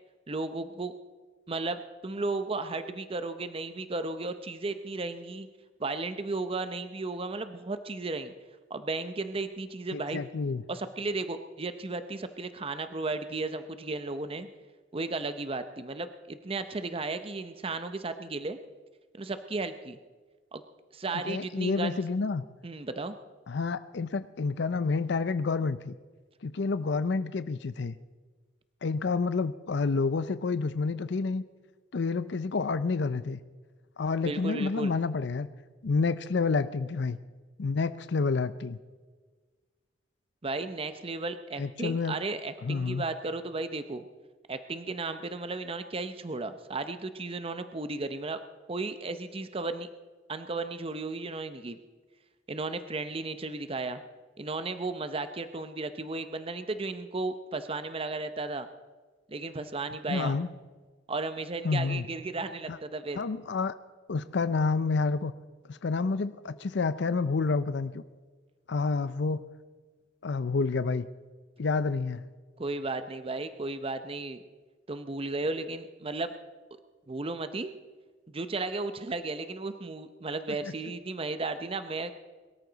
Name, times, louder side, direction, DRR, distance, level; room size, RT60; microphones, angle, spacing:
voice 1, 0.3-0.9 1.5-5.5 5.8-8.3 8.7-10.2 10.7-14.5 14.9-18.6 19.2-20.0 20.5-20.6 20.9-22.0 22.6-23.2 34.2-34.9 40.4-44.0 44.5-48.4 48.7-49.9 50.3-51.8 52.5-54.0 54.4-58.7 59.3-60.4 61.1-63.2 72.6-74.4 74.9-76.3 77.1-77.7 78.3-82.1, right 3 dB, 30° right, 10 dB, 0.7 m, -34 dB
voice 2, 9.9-10.6 21.3-22.4 23.5-25.9 26.4-28.0 28.8-31.4 31.9-33.4 34.0-35.5 35.8-37.2 37.6-38.8 41.6-42.2 42.6-43.0 60.1-60.5 61.6-62.1 62.7-62.8 63.2-63.8 64.1-65.3 65.7-68.0 68.7-69.4 70.2-71.1 71.6-72.2 80.6-80.7, left 4 dB, 65° left, 14 dB, 0.5 m, -29 dB
22.5 x 13.5 x 4.0 m, 1.4 s
head